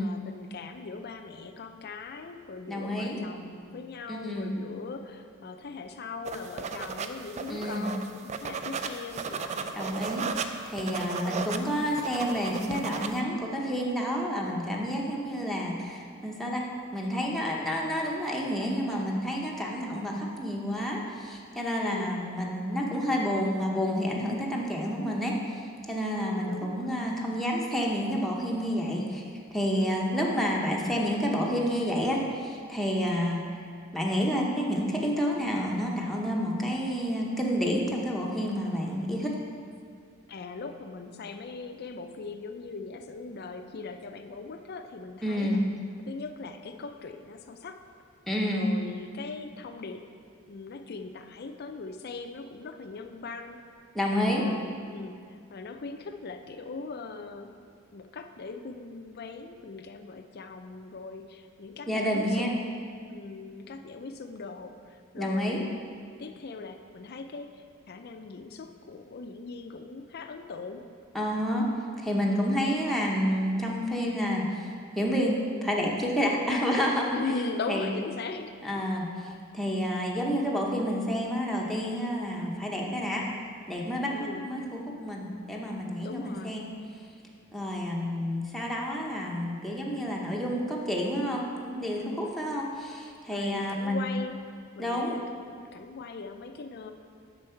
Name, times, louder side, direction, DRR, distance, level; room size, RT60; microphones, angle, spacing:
voice 1, 0.0-9.8 10.7-11.0 21.8-22.2 26.2-27.0 29.7-30.1 40.3-45.6 46.1-47.8 48.5-50.0 50.5-53.6 54.1-57.6 57.9-62.8 63.1-65.8 66.2-70.8 72.3-72.6 77.1-78.5 84.1-84.5 86.0-86.6 91.9-92.3 93.3-94.3 94.8-96.9, left 4 dB, 50° left, 7 dB, 0.5 m, -40 dB
voice 2, 2.7-3.2 4.1-4.6 7.5-7.9 9.7-16.7 16.9-25.6 25.9-29.2 29.5-33.4 33.9-39.3 45.2-45.6 48.3-48.7 53.9-54.4 61.9-62.5 65.2-65.6 71.1-71.7 72.0-77.2 77.7-77.9 78.6-79.1 79.5-83.2 83.7-86.7 87.5-94.1 94.8-95.2, equal, ahead, -3 dB, 0.8 m, -29 dB
sound 1, 6.3-13.2, right 5 dB, 35° right, 0.3 m, -35 dB
7.1 x 6.2 x 4.5 m, 2.2 s
head